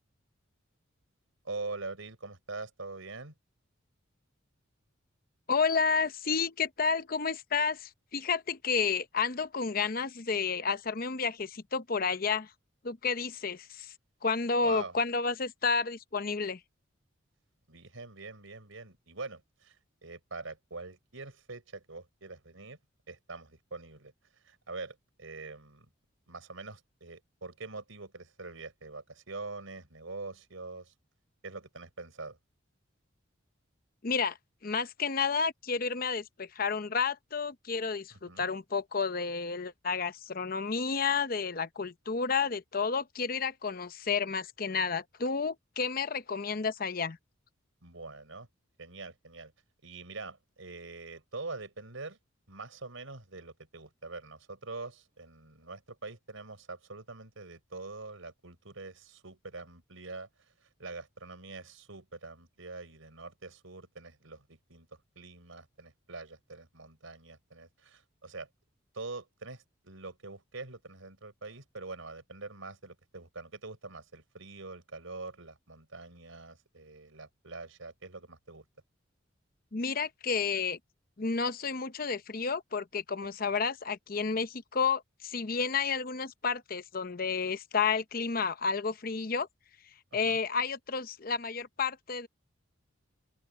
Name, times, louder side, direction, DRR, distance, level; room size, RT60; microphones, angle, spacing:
voice 1, 1.4-3.3 14.6-15.0 17.7-22.8 23.1-25.9 26.3-30.9 31.4-32.4 38.1-38.5 47.8-48.5 48.8-49.5 49.8-52.2 52.5-68.5 68.9-78.6 83.4-83.5 90.1-90.4, right 3 dB, 85° right, 4.5 m, -44 dB
voice 2, 5.5-12.5 12.8-13.9 14.2-16.6 34.0-34.4 34.6-47.2 79.7-80.8 81.2-89.5 90.1-92.3, left 5 dB, 45° left, 0.8 m, -31 dB
open air
head